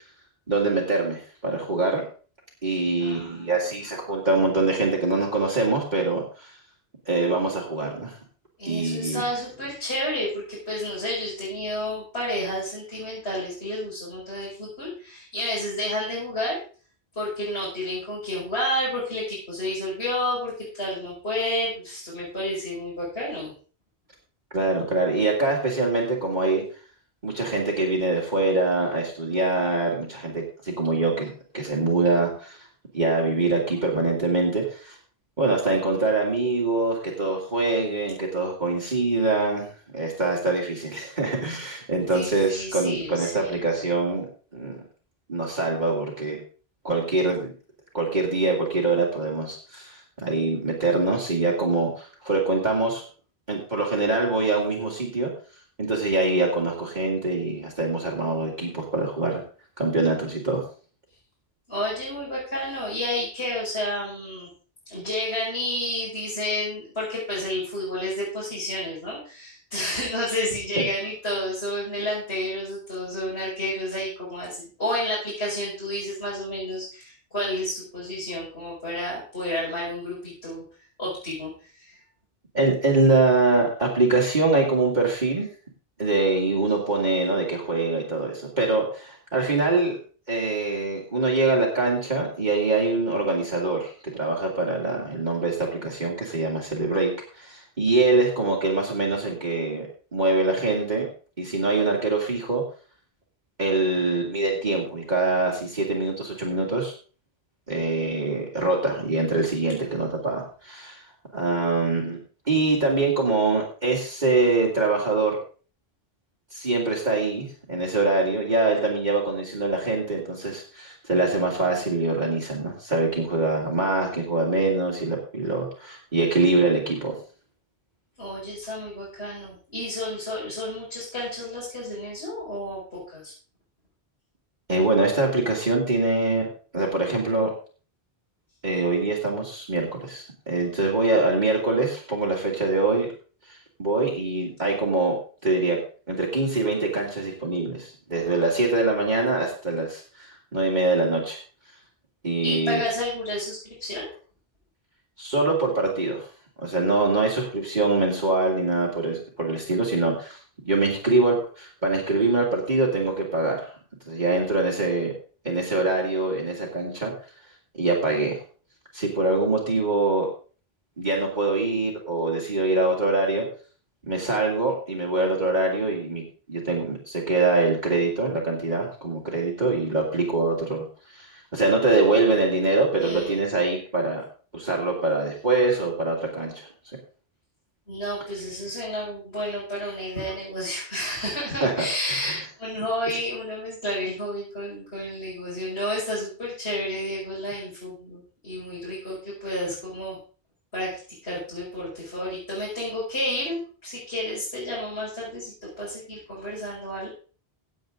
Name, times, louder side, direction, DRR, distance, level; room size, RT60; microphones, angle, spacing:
voice 1, 0.5-2.0 2.6-6.5 7.1-8.2 8.6-9.2 24.5-26.6 27.2-32.6 32.9-35.0 35.4-39.7 39.9-44.3 44.5-44.8 45.3-46.4 46.8-47.5 47.9-53.0 53.5-55.3 55.8-59.4 59.8-60.6 70.8-70.9 82.5-85.5 86.0-90.0 90.3-97.1 97.4-101.1 101.4-102.6 103.6-106.9 107.7-111.0 111.3-112.2 112.5-115.4 116.5-127.1 134.7-137.5 138.6-143.1 143.5-145.2 145.4-145.8 146.1-151.4 152.2-152.8 155.2-156.3 156.6-160.4 160.6-163.7 164.0-165.1 165.4-167.1 167.7-168.4 168.9-170.3 171.0-173.5 174.1-176.2 176.5-180.8 181.1-184.2 184.5-186.7 191.6-191.8, right 3 dB, 45° right, -3 dB, 2.9 m, -24 dB
voice 2, 3.0-3.6 8.6-16.6 17.1-23.5 42.0-43.6 61.7-64.5 64.9-80.6 81.0-82.0 109.9-110.0 128.2-133.3 148.1-148.4 152.4-154.1 183.0-183.4 185.6-185.7 187.9-200.2 200.7-207.1, left 1 dB, 75° left, -7 dB, 6.2 m, -31 dB
17.0 x 8.5 x 3.9 m, 0.39 s
omnidirectional pair, 1.1 m